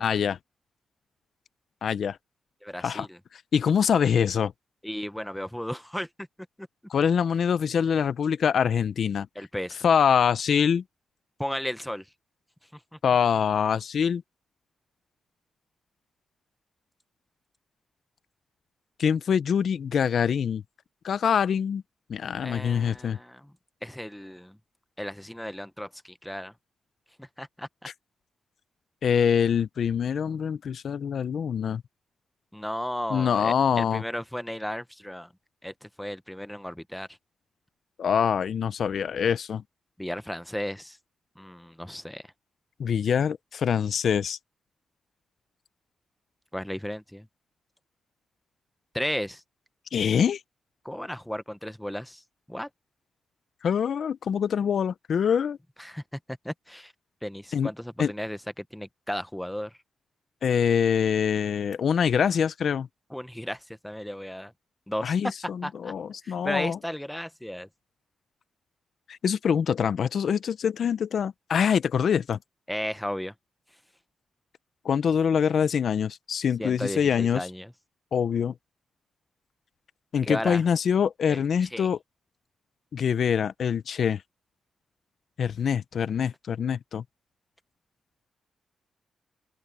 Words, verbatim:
Ah, ya. Ah, ya. de Ajá. Brasil. ¿Y cómo sabes eso? Y bueno, veo fútbol. ¿Cuál es la moneda oficial de la República Argentina? El peso. Fácil, Póngale el sol. fácil. ¿Quién fue Yuri Gagarin? Gagarin. Mi alma, ¿quién es este? Eh, es el, el asesino de León Trotsky, claro. El primer hombre en pisar la luna. No, e- el No. primero fue Neil Armstrong. Este fue el primero en orbitar. Ay, no sabía eso. Billar francés. Mm, no sé. Billar francés. ¿Cuál es la diferencia? Tres. ¿Qué? ¿Cómo van a jugar con tres bolas? ¿What? ¿Qué? ¿Cómo que tres bolas? ¿Qué? Tenis. En- ¿Cuántas en- oportunidades de saque tiene cada jugador? eh, una y gracias, creo. Una y gracias también le voy a dar. Dos. Ay, son dos, Pero ahí no. está el gracias. Eso es pregunta trampa. Esto, esto- esta gente está. Ay, te acordé de esta. Es obvio. ¿Cuánto duró la guerra de cien años? ciento ciento dieciséis dieciséis años, años. obvio. ¿En qué país Guevara, nació el Che. Ernesto Guevara, el Che? Ernesto, Ernesto, Ernesto.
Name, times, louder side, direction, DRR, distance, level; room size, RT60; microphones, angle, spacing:
voice 1, 0.0-0.4 1.8-2.2 2.8-3.1 3.5-4.5 6.9-9.3 9.8-10.8 13.0-14.2 19.0-20.6 21.0-21.8 22.1-23.2 29.0-31.8 33.1-34.0 38.0-39.6 42.8-44.4 49.9-50.4 53.6-55.6 57.5-57.7 58.0-58.1 60.4-62.9 65.0-66.8 69.1-72.4 74.8-77.5 78.1-78.5 80.1-82.0 82.9-84.2 85.4-87.0, left 7 dB, 55° left, 0.6 m, -24 dB
voice 2, 2.6-3.2 4.8-6.1 6.6-6.7 9.4-9.8 11.4-12.1 12.7-12.8 22.4-23.5 23.8-24.6 25.0-26.5 27.2-27.9 32.5-35.3 35.6-37.1 40.0-41.0 41.4-42.3 46.5-47.3 48.9-49.4 50.8-52.2 52.5-52.7 55.8-56.0 56.4-56.9 57.2-59.8 63.1-64.5 64.9-65.9 66.2-67.7 72.7-73.3 76.6-77.7 80.2-80.6 81.3-81.9, equal, 5° left, 0.6 m, -34 dB
open air
wide cardioid pair, 145°, 0 cm